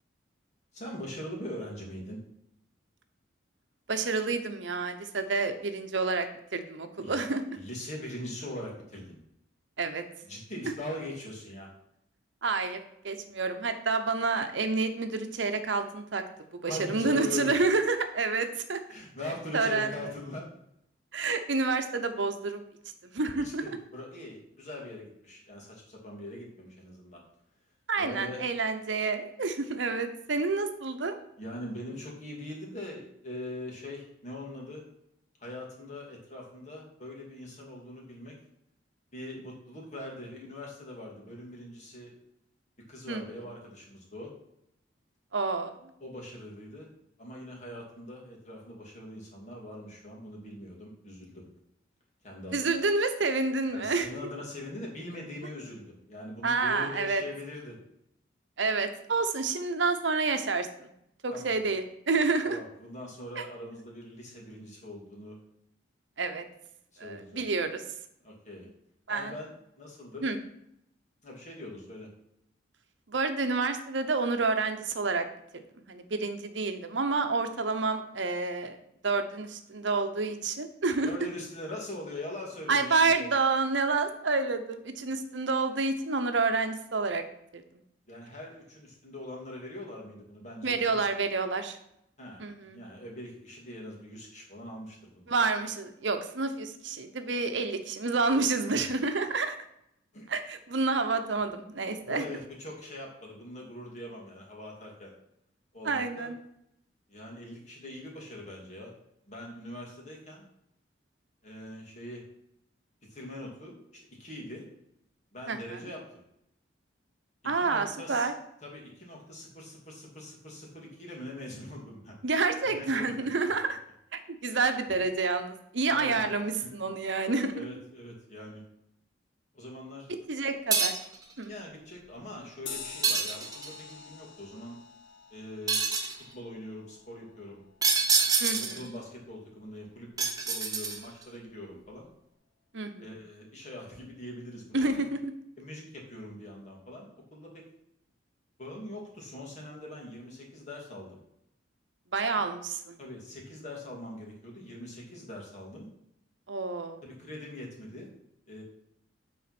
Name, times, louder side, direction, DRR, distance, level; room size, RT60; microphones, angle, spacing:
voice 1, 0.7-2.2 7.0-7.2 7.5-9.2 10.2-11.7 16.7-17.5 18.9-20.5 23.4-27.2 28.0-28.4 31.4-34.8 35.4-38.3 39.1-42.1 42.9-44.3 46.0-46.9 47.2-51.4 52.2-52.8 53.7-57.8 61.3-61.5 62.4-65.4 66.9-67.4 68.2-68.7 69.1-70.3 71.2-72.1 81.0-83.3 88.1-91.0 92.2-92.5 92.7-95.4 98.7-99.0 100.1-100.3 102.0-105.1 105.7-106.3 107.1-108.9 109.3-110.4 111.4-112.2 113.1-114.7 115.3-116.2 117.5-118.3 118.6-122.1 122.8-123.1 124.5-124.6 125.9-126.2 126.6-126.7 127.5-128.6 129.5-130.1 131.5-134.8 135.3-135.8 136.2-137.6 138.5-142.1 143.0-145.0 145.6-147.6 148.6-151.2 153.0-155.9 157.0-158.1 158.5-158.6, left 1 dB, 40° left, -2 dB, 2.4 m, -42 dB
voice 2, 3.9-7.4 9.8-10.0 12.4-12.8 13.0-16.2 16.6-18.8 19.5-19.9 21.1-22.6 23.0-23.6 27.9-31.1 43.1-43.2 45.3-45.7 52.5-54.1 56.4-57.2 58.6-60.9 61.2-62.6 63.4-63.5 66.2-66.4 67.0-67.8 69.1-69.3 70.2-70.4 73.1-75.3 75.9-78.8 79.0-81.1 82.7-87.2 87.5-87.6 90.6-91.8 92.4-92.8 95.3-99.6 100.3-102.2 105.8-106.4 115.5-115.8 117.4-118.3 122.2-123.8 124.1-127.6 130.3-131.0 131.4-131.5 138.4-138.8 142.7-143.0 144.7-145.2 152.1-153.0 156.5-157.0, right 3 dB, 70° right, 7 dB, 0.8 m, -29 dB
sound 1, 130.7-131.2 133.0-133.8 135.7-136.2 137.8-138.9 140.2-141.2, right 5 dB, 20° right, 1.0 m, -26 dB
sound 2, 132.7-137.6, left 5 dB, 70° left, 1.3 m, -46 dB
9.1 x 4.2 x 5.9 m, 0.76 s
head